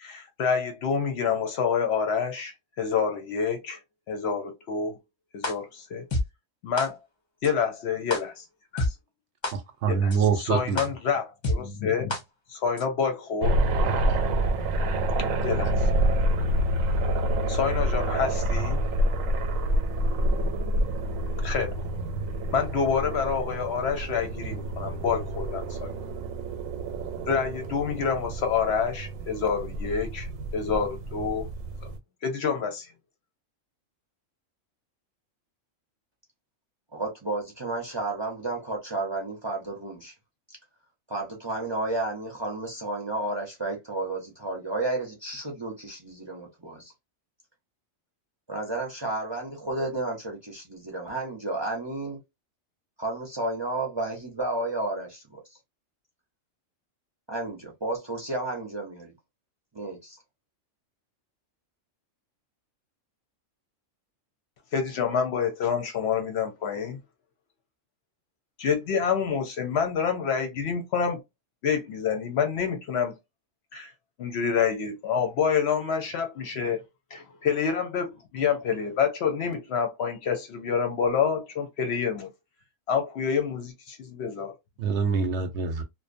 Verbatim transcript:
رأی دو میگیرم واسه آقای آرش هزار و یک هزار و دو هزار و سه. من یه لحظه یه لحظه یه لحظه, یه لحظه. ساینا رفت درسته؟ ساینا باگ خورد. یه لحظه ساینا جان هستی؟ خیر من دوباره برای آقای آرش رأی گیری میکنم. باگ خوردن ساینا. رأی دو میگیرم واسه آرش هزار و یک هزار و دو. ادی جان وصیت. آقا تو بازی که من شهروند بودم کارت شهروندیم فردا رو میشه. فردا تو همین آقای امین خانم ساینا آرش وحید تا بازی تارگت. آقای علیرضا چی شد لو کشیدی زیر ما تو بازی؟ به نظرم شهروندی خودت نمیم چرا کشیدی زیرم. همینجا امین خانم ساینا وحید و آقای آرش تو بازی. همینجا باز ترسی هم همینجا میارید. نیکست. ادی جان من با احترام شما رو میدم پایین. جدی عمو محسن من دارم رای گیری میکنم ویپ میزنی. من نمیتونم اونجوری رای گیری کنم. آقا با اعلام من شب میشه. پلیرم به بیام پلیر. بچه‌ها نمیتونم پایین کسی رو بیارم بالا چون پلیر مود. اما پویای موزیک چیزی بذار. بذار میلاد بذار.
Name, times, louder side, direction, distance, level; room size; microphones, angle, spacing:
voice 1, 0.0-3.7 4.1-5.0 5.3-6.0 6.6-7.0 7.4-8.4 8.7-8.9 9.9-12.1 12.5-13.6 15.4-15.9 17.5-18.8 21.4-21.8 22.5-25.9 27.3-30.3 30.5-31.5 32.2-32.9 64.7-67.0 68.6-71.2 71.6-73.1 73.7-73.9 74.2-76.8 77.1-82.3 82.9-84.5, left 6 dB, 65° left, 0.8 m, -27 dB
sound 1, 5.4-5.5 6.1-6.2 6.8-6.9 7.4-7.5 8.1-8.2 8.8-8.9 9.4-9.5 10.1-10.2 10.8-10.9 11.4-11.5 12.1-12.2 12.8-12.9, left 2 dB, 35° left, 0.4 m, -27 dB
voice 2, 9.5-10.8 13.8-14.2 84.8-85.8, right 6 dB, 65° right, 0.8 m, -25 dB
sound 2, 13.4-32.0, right 1 dB, 90° right, 1.0 m, -28 dB
voice 3, 36.9-40.1 41.1-46.9 48.5-52.2 53.0-55.4 57.3-59.1 59.7-60.2, right 2 dB, 30° right, 0.5 m, -32 dB
2.6 x 2.1 x 2.5 m
omnidirectional pair, 1.3 m